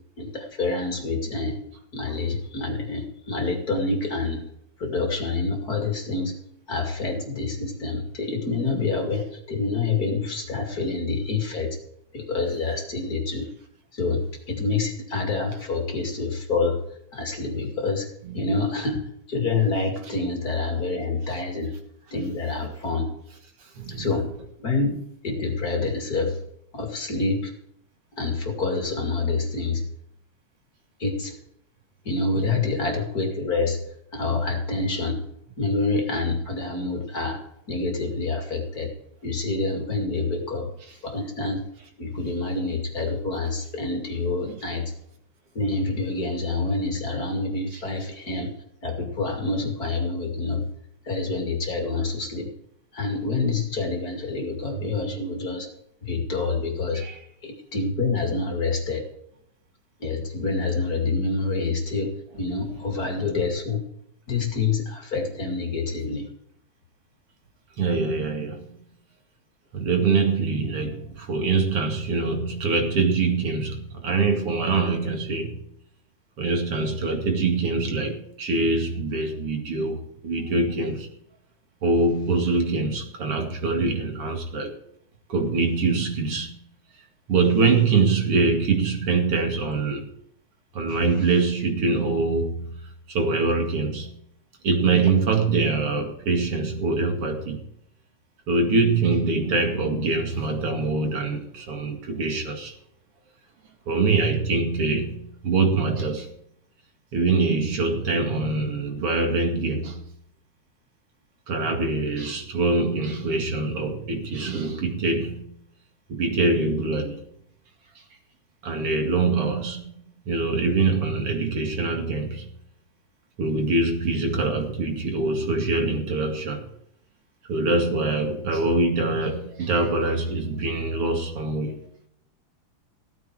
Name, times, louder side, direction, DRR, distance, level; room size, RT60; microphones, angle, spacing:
voice 1, 0.2-1.6 1.9-4.4 4.8-6.4 6.7-11.8 12.1-13.5 13.9-16.8 17.1-18.1 18.3-19.0 19.3-21.8 22.1-23.1 23.9-24.3 24.6-25.0 25.2-26.4 26.7-27.5 28.1-29.8 31.0-31.4 32.0-33.8 34.1-35.3 35.6-37.4 37.7-38.9 39.2-40.7 41.0-41.6 42.0-44.9 45.5-48.5 48.8-50.7 51.0-52.5 52.9-55.7 56.0-57.0 57.4-59.1 60.0-63.8 64.3-66.2 90.9-91.3, left 3 dB, 30° left, 2 dB, 2.6 m, -27 dB
voice 2, 23.8-24.1 32.4-32.5 56.9-57.2 67.8-68.6 69.7-75.6 76.4-81.1 81.8-84.7 85.3-86.5 87.3-90.1 90.7-92.8 93.1-94.1 94.6-97.6 98.5-102.7 103.9-106.3 107.1-110.0 111.5-115.4 116.1-117.2 118.6-119.9 120.3-122.5 123.4-126.6 127.5-131.8, right 3 dB, 50° right, 4 dB, 2.9 m, -24 dB
16.0 x 9.2 x 4.7 m, 0.74 s
omnidirectional pair, 3.5 m